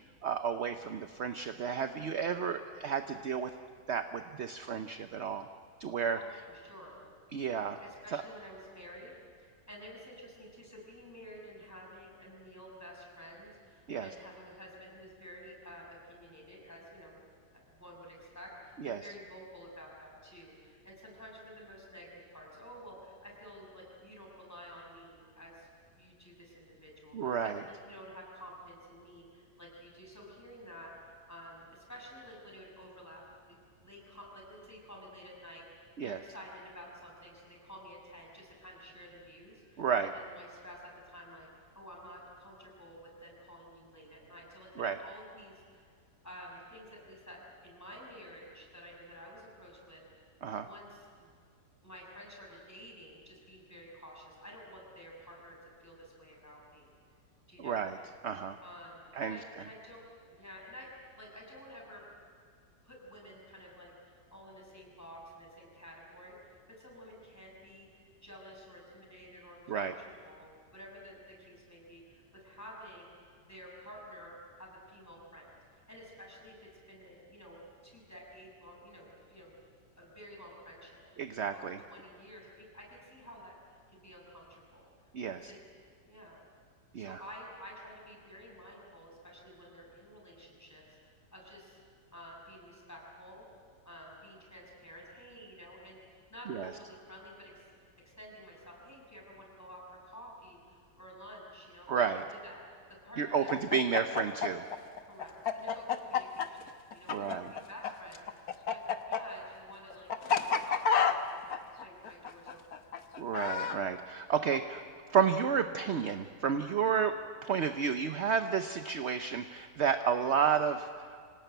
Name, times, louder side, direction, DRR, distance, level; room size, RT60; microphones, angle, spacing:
voice 1, 0.2-3.5 3.9-5.5 5.8-6.2 7.3-7.8 8.1-8.2 13.9-14.1 18.8-19.0 27.1-27.6 36.0-36.2 39.8-40.1 44.8-45.0 50.4-50.7 57.6-58.0 58.2-58.6 59.1-59.4 69.7-69.9 81.2-81.8 85.1-85.5 86.9-87.2 96.5-96.7 101.9-102.2 103.2-103.4 103.7-104.6 107.1-107.4 113.2-117.1 117.4-121.3, right 7 dB, 50° right, 8 dB, 0.9 m, -31 dB
voice 2, 6.1-7.0 7.8-9.1 9.4-17.2 17.5-25.7 26.0-30.9 31.3-35.7 36.0-41.5 41.7-45.9 46.2-50.3 50.5-51.4 51.8-56.9 57.5-57.9 58.6-62.0 62.8-70.5 70.7-73.1 73.5-79.5 79.9-81.0 81.5-83.6 83.9-85.6 86.0-86.4 87.0-91.8 92.1-93.5 93.8-96.0 96.3-97.7 98.0-102.6 103.0-103.8 105.1-112.8, equal, 10° left, -2 dB, 6.2 m, -51 dB
Chicken rooster, 103.5-107.9 108.1-113.8, left 6 dB, 65° left, 1.5 m, -30 dB
25.5 x 18.5 x 9.1 m, 2.1 s
omnidirectional pair, 1.8 m